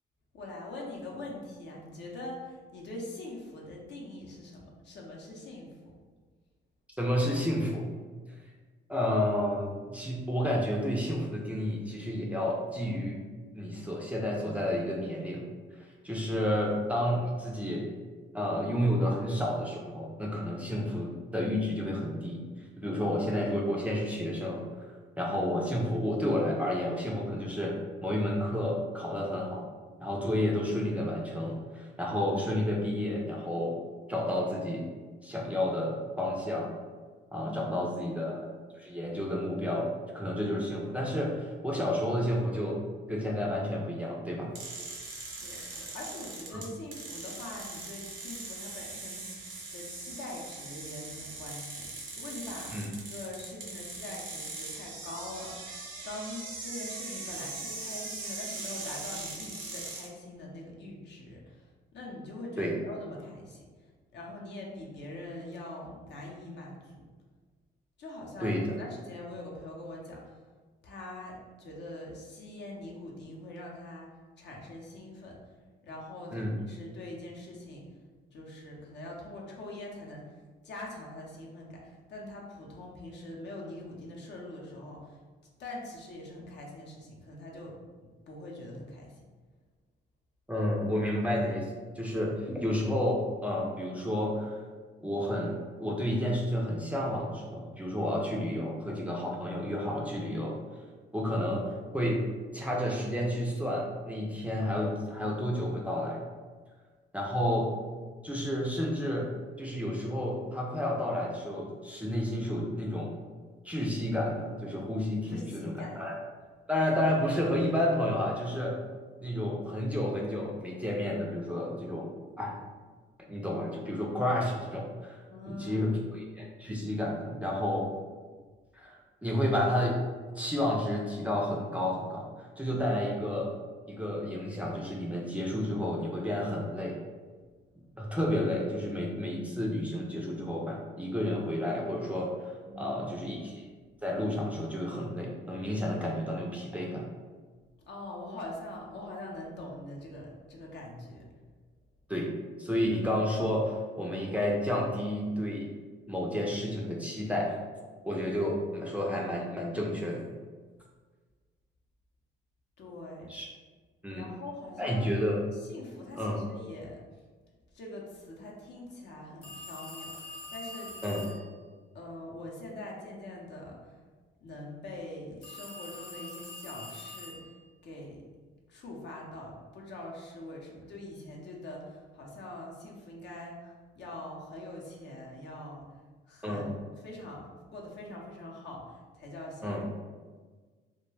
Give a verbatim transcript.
我来问你个问题啊，你觉得你对幸福的定义是什么？什么是幸福？什么是幸福？呃，其我感觉对幸福的定义其实也要基于你所现在所在的一个年龄，就是当你自己呃拥有的很少的时候，那可能幸福的阈值就会很低。比如说我现在我我现在是学生，然后我幸福，我对我来而言，我幸福可能就是某一门课考得很好，然后作业都顺利的完成，然后顺利的毕业，然后找到自己想要的方向。啊，找到自己的就是研究的目标，可能这就是幸福。但是我小时候的幸福就跟现在完全不一样，对吧？是，而且我觉得幸福的话，你对幸福它本身的期待值也很有关系。如果你把嗯一个事情的期待值太高了，当这件事情本来是开心的，但是没有达到你预期的开心的那个阈值，那你就会觉得没对，有那么开心，然后你也比别人要难以满足。就好像对的，前段时间我有个朋友跟我讲，他觉得吸烟尼古丁会让他产生兴奋，然后他平嗯时对一件事情就是可能要通过抽烟才能加强他的兴奋感，但他普通平时没有尼古丁的摄入的时候，但其实也是很开心的事情，可能他就不会觉得很开心。嗯，我明白你的意思，就是有时候，呃，比如说我很我对一件事情很向往的时候，比如说我要去旅游，和几个好朋友约好了去旅游，我可能会掐着时间去算那一天还有还有多久会到来。然后就是甚至就是有时候它快要到来的时候，是内心是有那种窒息感的，就是呼吸窒停止那种感觉。息感。当然，当然不是和一般朋友啊，就是那种很久很久没见面的，比如说这种，哎，你懂吗？就比如说 crush 这种，你其实是嗯，有一点窒息感的。然后你会把他的期望值提到很高很高，这就带来一个一个影响，就是你们结束之后，你会变得很累。呃特别累，就是每每一次旅行结束之后，反一个人回来，或者说，呃，就是一起在路上的时候，就会很累，能明显的感觉到那种疲惫感。哦，我好像我好像能懂你的这个这个感觉。对，所以你刚刚说我们应该降低对某件事情的期待，我觉得就嗯说的还蛮蛮正确的。对，然嗯，后好那你觉像得，幸福，它其嗯实也这个词，它听起来很缥缈，但是其嗯实，呃，我现在渐渐的能被生活中的一些小事给触发到，不知道是为什么。就以前觉得好像幸福应该要很有钱，要很嗯非常过得非常非常好才叫幸福。嗯。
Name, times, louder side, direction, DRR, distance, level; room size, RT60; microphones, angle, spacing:
voice 1, 0.3-5.9 37.3-37.8 45.4-52.8 53.1-63.7 64.1-67.0 68.0-70.4 70.8-75.4 75.8-77.9 78.3-85.2 85.6-87.8 88.3-89.2 115.2-116.0 125.3-125.9 142.6-143.3 147.9-151.3 162.8-163.3 164.1-165.1 165.6-167.0 167.7-171.4 171.9-174.0 174.4-177.5 177.8-178.2 178.7-185.9 186.3-186.7 187.0-189.9, left 1 dB, 60° left, -2 dB, 0.6 m, -43 dB
voice 2, 7.0-8.0 8.9-13.2 13.6-15.4 16.0-17.9 18.3-22.4 22.8-24.7 25.2-29.7 30.0-33.8 34.1-34.9 35.2-36.7 37.3-38.5 38.8-42.8 43.1-44.5 45.5-45.8 46.5-46.6 52.7-52.8 62.6-62.7 68.4-68.6 76.3-76.6 90.5-94.6 95.0-100.6 101.1-101.7 101.9-102.2 102.5-106.2 107.1-107.7 108.2-109.3 109.6-113.1 113.6-116.1 116.7-118.8 119.2-122.1 122.4-122.5 123.3-127.9 128.7-130.0 130.4-133.5 133.9-137.0 138.0-143.6 144.0-147.1 152.1-152.3 152.6-155.7 156.1-157.6 158.0-160.3 163.3-163.5 164.0-164.3 164.8-165.4 166.1-166.5 171.0-171.2 186.4-186.7 189.6-189.9, left 1 dB, 5° right, -2 dB, 0.4 m, -31 dB
sound 1, 44.6-60.1, right 3 dB, 75° right, 0.8 m, -41 dB
sound 2, 169.4-171.5 175.4-177.6, left 2 dB, 45° left, 1.0 m, -44 dB
2.2 x 2.2 x 3.2 m, 1.4 s
cardioid pair, 90°, 20 cm